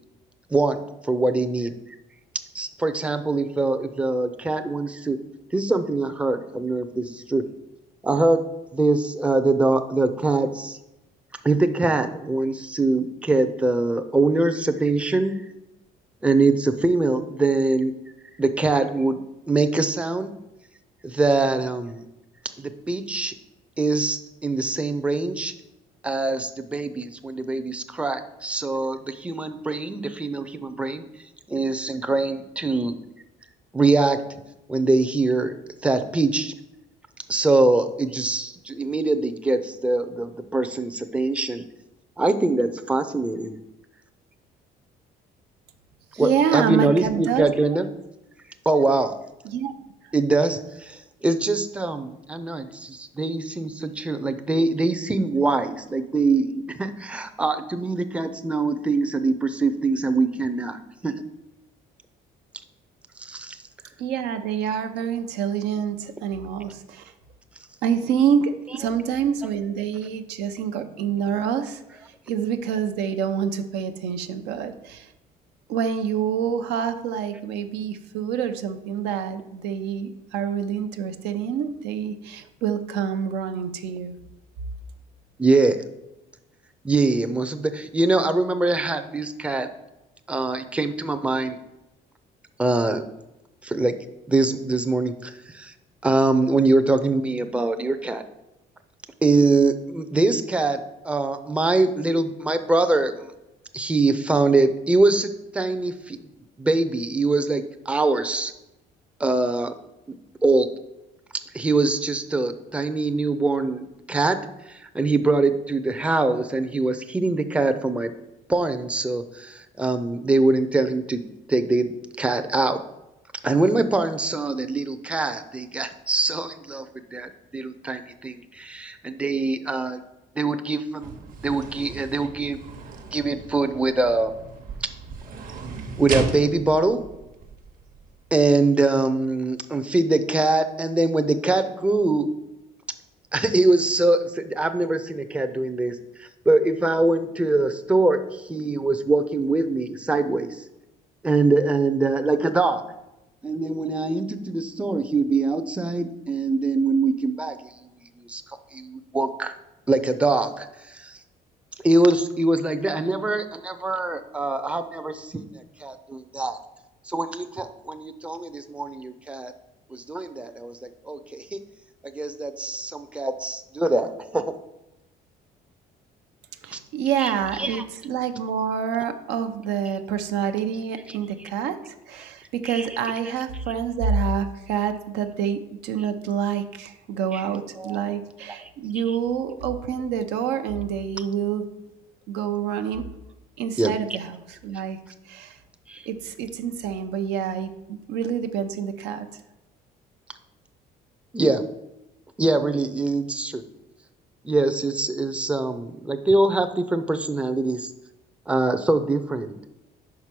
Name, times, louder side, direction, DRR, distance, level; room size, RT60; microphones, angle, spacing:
voice 1, 0.5-1.7 2.5-5.2 5.5-7.4 8.0-8.4 8.7-10.8 11.4-15.3 16.2-17.9 18.4-19.2 19.5-20.3 21.0-22.0 22.6-23.3 23.8-25.5 26.0-31.0 31.5-33.0 33.7-34.2 34.7-36.5 37.3-41.6 42.2-43.5 46.2-47.9 48.7-49.1 50.1-61.1 63.2-63.6 85.4-85.8 86.8-89.7 90.3-91.6 92.6-93.0 93.6-94.0 94.3-95.7 96.0-98.2 99.2-103.3 103.7-106.2 106.6-108.5 109.2-109.7 110.1-110.2 110.4-110.7 111.5-114.4 114.7-118.1 118.5-121.2 121.5-121.9 122.2-122.8 123.4-126.9 127.1-130.0 130.4-131.1 131.4-132.6 133.1-134.3 134.8-134.9 136.0-137.0 138.3-142.3 143.3-150.6 151.2-152.8 153.4-157.6 158.3-158.4 158.7-159.5 159.9-161.2 161.8-166.6 167.1-169.5 169.9-171.6 172.1-174.5 176.7-176.8 177.2-177.3 177.6-177.8 181.1-181.2 182.6-182.9 187.3-187.4 187.8-188.1 193.8-193.9 195.9-196.0 201.3-201.6 202.4-203.6 204.4-207.9 208.5-209.6, right 2 dB, 5° right, 8 dB, 0.5 m, -23 dB
voice 2, 46.1-47.5 49.4-49.7 64.0-67.1 67.8-75.1 75.7-84.2 176.6-191.7 192.3-193.1 193.6-195.0 195.3-195.6 196.1-199.3, right 8 dB, 90° right, 7 dB, 0.6 m, -27 dB
sound 1, 131.0-138.5, right 4 dB, 55° right, 0.9 m, -35 dB
5.3 x 4.7 x 5.8 m, 0.95 s
cardioid pair, 110°, 17 cm